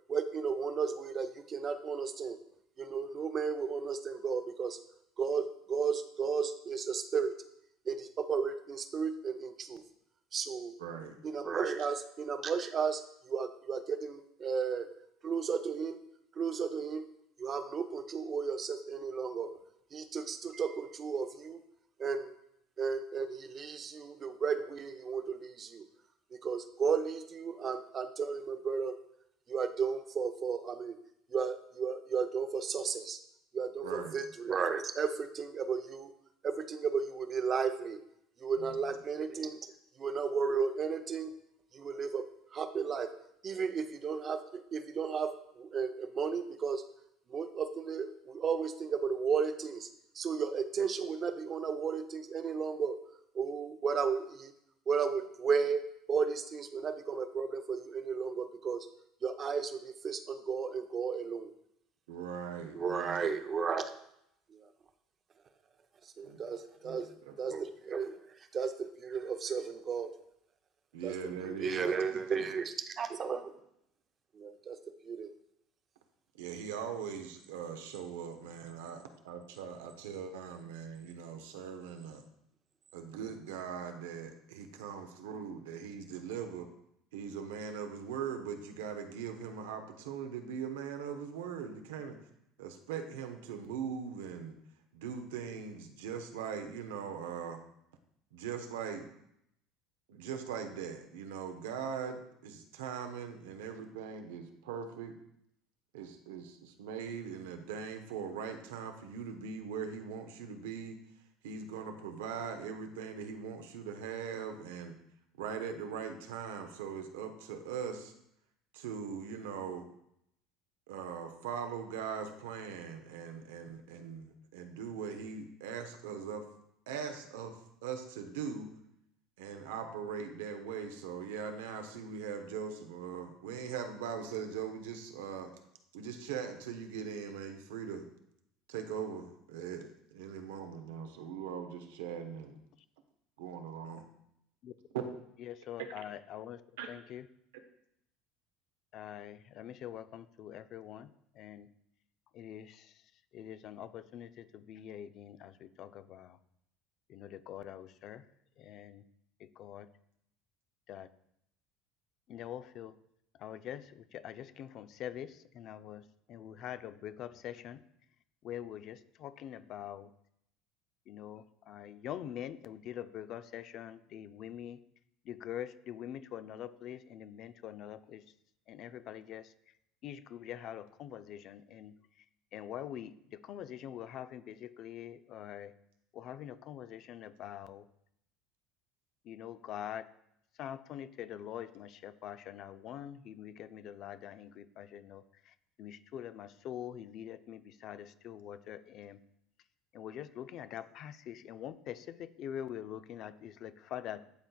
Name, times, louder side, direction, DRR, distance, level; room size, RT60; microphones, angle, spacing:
voice 1, 0.1-2.4 2.8-4.8 5.2-7.3 7.9-9.8 10.3-10.7 11.2-14.9 15.2-16.0 16.4-17.1 17.4-19.5 19.9-21.6 22.0-22.4 22.8-25.9 26.3-29.0 29.5-31.0 31.3-33.2 33.5-36.1 36.4-38.0 38.4-39.6 40.0-41.3 41.7-43.1 43.4-46.8 47.3-49.9 50.1-53.0 53.3-54.5 54.9-55.8 56.1-58.9 59.2-61.5 62.7-63.9 64.5-64.7 66.0-68.2 68.5-70.1 71.0-71.1 71.4-73.5 74.3-74.8 75.0-75.3, right 6 dB, 35° right, 8 dB, 0.6 m, -34 dB
voice 2, 10.8-11.2 33.8-34.2 38.6-38.8 62.1-63.2 66.2-66.4 66.8-67.3 70.9-71.9 76.3-82.2 82.9-86.7 87.1-92.2 92.6-94.6 94.9-97.6 98.3-99.1 100.1-105.2 105.9-111.0 111.4-115.0 115.4-118.1 118.7-119.9 120.9-126.4 126.9-128.7 129.4-135.5 135.9-138.1 138.7-142.6 143.4-144.0 144.9-145.0 145.8-145.9 146.8-146.9 147.5-147.6, right 7 dB, 90° right, 6 dB, 0.6 m, -41 dB
voice 3, 145.5-146.6 146.9-147.2 148.9-151.1 151.4-151.7 152.3-152.9 153.3-156.4 157.1-158.2 158.6-159.0 159.6-159.9 160.9-161.1 162.3-162.9 163.4-166.0 166.3-167.8 168.4-170.1 171.1-174.8 175.3-178.2 178.7-179.5 180.0-181.9 182.5-185.7 186.1-187.8 189.3-190.1 190.6-195.2 195.8-199.2 199.9-204.2, left 10 dB, 55° left, 13 dB, 0.3 m, -44 dB
11.5 x 3.9 x 2.3 m, 0.77 s
supercardioid pair, 100°, 0 cm